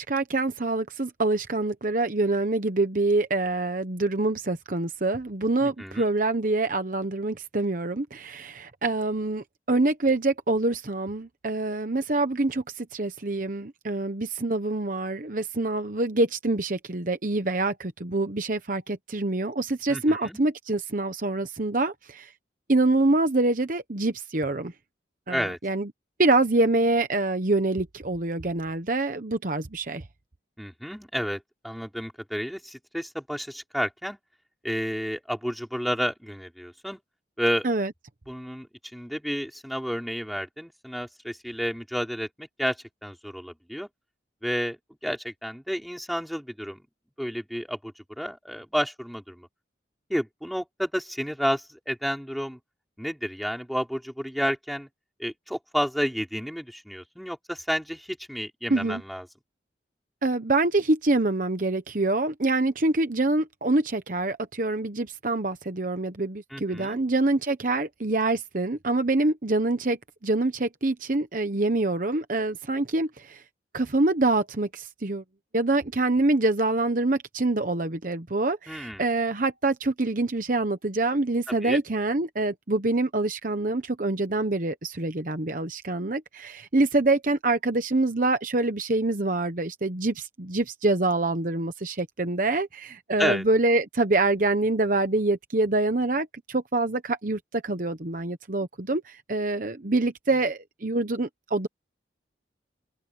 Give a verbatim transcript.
Çıkarken sağlıksız alışkanlıklara yönelme gibi bir, eee, durumum söz konusu. Hı Bunu hı. problem diye adlandırmak istemiyorum. Emm, örnek verecek olursam, eee, mesela bugün çok stresliyim. Eee, bir sınavım var ve sınavı geçtim bir şekilde, iyi veya kötü. Bu bir şey fark ettirmiyor. O Hı stresimi hı. atmak için sınav sonrasında inanılmaz derecede cips yiyorum. Eee, Evet. yani biraz yemeye, eee, yönelik oluyor genelde. Bu tarz bir şey. Hı hı. Evet, anladığım kadarıyla stresle başa çıkarken, eee, abur cuburlara yöneliyorsun ve Evet. bunun içinde bir sınav örneği verdin. Sınav stresiyle mücadele etmek gerçekten zor olabiliyor ve bu gerçekten de insancıl bir durum. Böyle bir abur cubura, eee, başvurma durumu. Peki, bu noktada seni rahatsız eden durum nedir? Yani, bu abur cuburu yerken, eee, çok fazla yediğini mi düşünüyorsun yoksa sence hiç mi Hı hı. yememen lazım? Eee, bence hiç yememem gerekiyor. Yani, çünkü canın onu çeker. Atıyorum, bir cipsten bahsediyorum ya da bir Hı hı. bisküviden. Canın çeker, yersin ama benim canın çek canım çektiği için, eee, yemiyorum. Eee, sanki kafamı dağıtmak istiyorum ya da kendimi cezalandırmak için de olabilir bu. Hımm. Eee, hatta çok ilginç bir şey anlatacağım. Tabii. Lisedeyken, eee, bu benim alışkanlığım çok önceden beri süregelen bir alışkanlık. Lisedeyken arkadaşımızla şöyle bir şeyimiz vardı, işte, cips cips cezalandırması şeklinde. Eee, Evet. böyle, tabii ergenliğin de verdiği yetkiye dayanarak çok fazla ka yurtta kalıyordum ben, yatılı okudum. Eee, birlikte yurdun oda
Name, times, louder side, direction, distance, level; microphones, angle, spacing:
voice 1, 0.0-22.3 22.7-24.7 25.3-25.9 26.2-30.0 37.6-37.9 58.7-59.0 60.2-73.4 73.7-75.2 75.5-101.7, right 2 dB, 45° right, 1.0 m, -25 dB
voice 2, 5.6-6.0 19.9-20.4 25.3-25.6 30.6-34.2 34.6-37.0 37.4-37.7 38.3-42.8 43.0-43.9 44.4-44.8 45.0-46.8 47.2-49.5 50.1-52.6 53.0-54.9 55.2-59.3 66.5-67.0 78.7-79.0 81.6-81.8 93.2-93.4, equal, ahead, 5.2 m, -31 dB
head